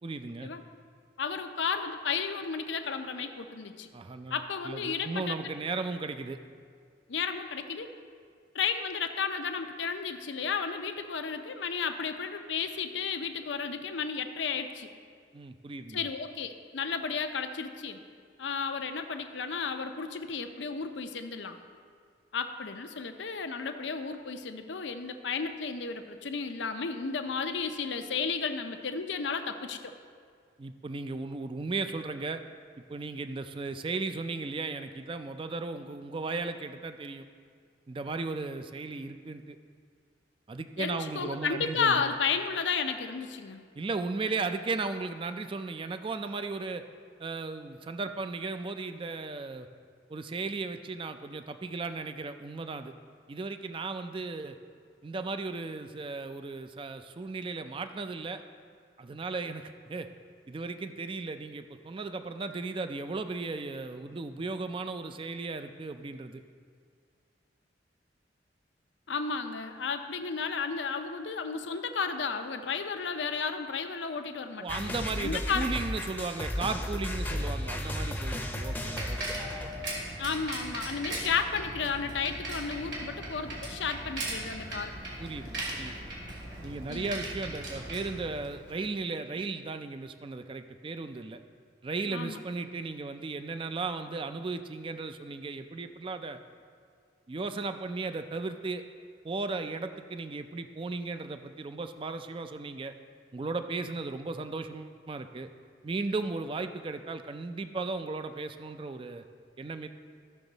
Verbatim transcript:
புரியுதுங்க. ஓகேவா? அவரு கார் வந்து பதினொரு மணிக்கு தான் கிளம்புற மாரி போட்டிருந்துச்சு. ஆஹா! அப்ப வந்து நல்லது. இன்னும் நமக்கு இடைப்பட்ட நேரமும் கிடைக்குது. நேரமும் கிடைக்குது. ட்ரெயின் வந்து ரத்து ஆனது தான் நமக்கு தெரிஞ்சிருச்சு இல்லையா? வந்து வீட்டுக்கு வர்றதுக்கு மணி அப்படி இப்படின்னு பேசிட்டு வீட்டுக்கு வர்றதுக்கே மணி எட்டரை ஆயிடுச்சு. ம். புரியுதுங்க. சரி ஓகே. நல்லபடியா கிடைச்சிருச்சு. ஆ அவர என்ன பண்ணிக்கலாம்னா, அவர புடிச்சுக்கிட்டு எப்படியோ ஊர் போய் சேர்ந்துடலாம். அப்படின்னு சொல்லிட்டு நல்லபடியா ஊர் போய் சேர்ந்துட்டோம். எந்த பயணத்தில எந்தவித பிரச்சனையும் இல்லாம, இந்த மாதிரி சில செயலிகள் நம்ம தெரிஞ்சதுனால தப்பிச்சுட்டோம். இப்ப நீங்க ஒண்ணு ஒரு உண்மைய சொல்றேங்க. இப்ப நீங்க இந்த செ செயலி சொன்னீங்க இல்லையா? எனக்கு இதான் மொத தடவ உங்க உங்க வாயால கேட்டு தான் தெரியும். இந்த மாரி ஒரு செயலி இருக்குன்ட்டு. அதுக்கே நான் உங்களுக்கு தெரிஞ்சுக்கோங்க. ரொம்ப நன்றி கண்டிப்பா அது சொல்லணும். பயனுள்ளதா எனக்கு இருந்துச்சுங்க. இல்ல உண்மையிலேயே அதுக்கே நான் உங்களுக்கு நன்றி சொல்லணும். எனக்கும் அந்த மாரி ஒரு அ சந்தர்ப்பம் நிகழும்போது, இந்த ஒரு செயலிய வச்சு நான் கொஞ்சம் தப்பிக்கலான்னு நெனைக்கிறேன். உண்மதான் அது. இதுவரைக்கும் நான் வந்து இந்த மாரி ஒரு ச ஒரு ச சூழ்நிலையில மாட்னதில்ல. அதனால எனக்கு இதுவரைக்கும் தெரியல. நீங்க இப்ப சொன்னதுக்கு அப்புறம் தான் தெரியுது, அது எவ்வளோ பெரிய எ வந்து உபயோகமான ஒரு செயலியா இருக்கு அப்படின்றது. ஆமாங்க. அப்படிங்கிறனால அந்த அவங்க வந்து அவங்க சொந்தக்காரு தான். அவங்க டிரைவர்லாம் வேற யாரும் டிரைவர்லாம் ஓட்டிட்டு ஓ! வரமாட்டாங்க. அந்த மாரி இந்த சொந்தக்காரு பூலிங்ன்னு சொல்லுவாங்களே, கார் பூலிங்ன்னு சொல்லுவாங்க. அந்த மாரி சொல்லுங்க. Okay, okay. ஆமா, ஆமா. அந்த மாரி ஷேர் பண்ணிக்கிறது. அந்த டயத்துக்கு அந்த ஊருக்கு மட்டும் போறதுக்கு ஷேர் பண்ணிக்கிறது அந்த கார். புரியுது, புரியுது. நீங்க நெறைய விஷயம் அந்த அ பேருந்து ரயில் நிலைய ரயில் தான் நீங்க மிஸ் பண்ணது கரெக்ட். பேருந்து இல்ல. ரயில ஆமா. மிஸ் பண்ணிட்டு நீங்க வந்து என்னென்னலாம் வந்து அனுபவிச்சீங்கன்றத சொன்னீங்க. எப்படி எப்படிலாம் அத யோசனை பண்ணி அத தவிர்த்து போற இடத்துக்கு நீங்க எப்படி போனீங்கன்றத பத்தி ரொம்ப சுவாரஸ்யமா சொன்னீங்க. உங்களோட பேசினது ரொம்ப சந்தோஷமா இருக்கு. மீண்டும் ஒரு வாய்ப்பு கிடைத்தால் கண்டிப்பாக உங்களோட பேசணுன்ற ஒரு எண்ணம்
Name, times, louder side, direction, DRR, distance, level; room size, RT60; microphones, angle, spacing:
voice 1, 0.0-0.5 3.9-4.4 4.6-6.4 15.3-16.1 30.6-32.4 32.9-37.2 37.9-39.6 40.5-42.0 43.8-46.8 47.2-49.7 50.1-52.9 53.3-54.5 55.0-58.4 59.0-60.1 60.5-66.4 74.6-79.5 85.2-86.2 86.6-91.4 91.8-96.4 97.3-98.8 99.2-102.9 103.3-105.5 105.8-109.2 109.6-109.9, right 3 dB, 30° right, 9 dB, 0.4 m, -36 dB
voice 2, 1.2-3.9 4.3-5.3 7.1-7.9 8.5-14.9 15.9-18.0 18.4-21.6 22.3-29.9 40.8-43.6 69.1-75.7 80.2-84.9 86.9-87.2 92.1-92.4, left 5 dB, 85° left, 7 dB, 0.6 m, -33 dB
sound 1, 74.7-80.0, left 1 dB, 10° left, 0.7 m, -34 dB
Bicycle, 77.9-88.8, right 1 dB, 80° right, 2.6 m, -39 dB
14.5 x 6.2 x 3.9 m, 2.1 s
head